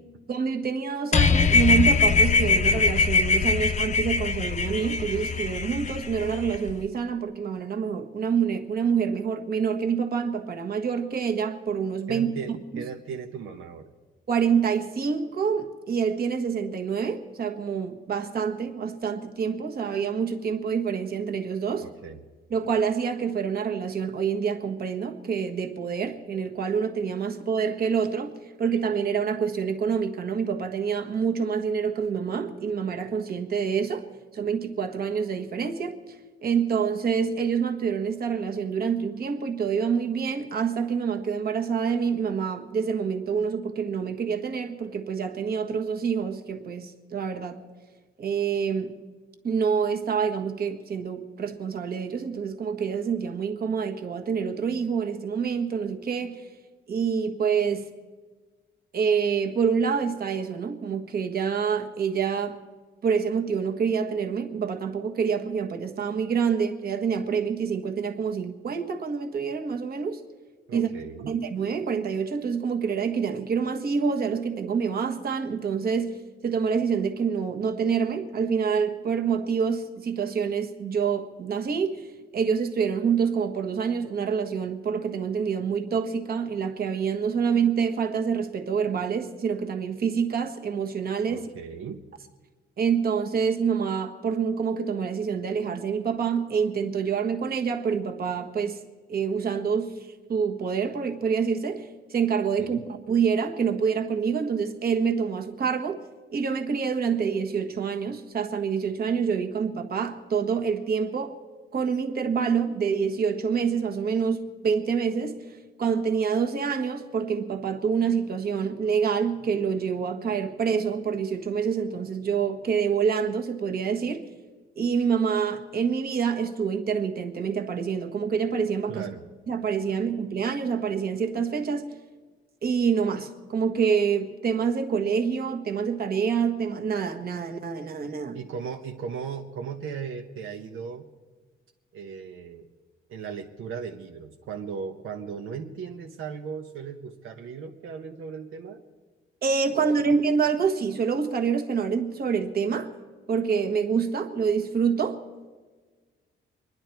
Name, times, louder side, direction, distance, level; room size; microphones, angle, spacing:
voice 1, 0.3-12.8 14.3-21.9 22.5-28.3 28.6-34.1 34.3-36.1 36.4-47.6 48.2-49.0 49.4-56.4 56.9-57.9 58.9-62.6 63.0-70.2 70.7-70.9 71.3-82.1 82.3-91.5 92.8-98.8 99.1-106.0 106.3-111.3 111.7-124.3 124.8-129.1 129.5-131.9 132.6-138.4 149.4-152.9 153.3-155.2, right 6 dB, 50° right, 1.4 m, -27 dB
sound 1, 1.1-6.7, left 4 dB, 35° left, 0.7 m, -22 dB
voice 2, 12.1-13.9 21.8-22.2 70.7-71.3 91.3-92.0 102.6-102.8 128.9-129.3 138.3-141.1 141.9-142.7 143.1-148.8 149.7-149.9, right 6 dB, 80° right, 1.0 m, -37 dB
25.0 x 10.5 x 4.6 m
cardioid pair, 145°, 21 cm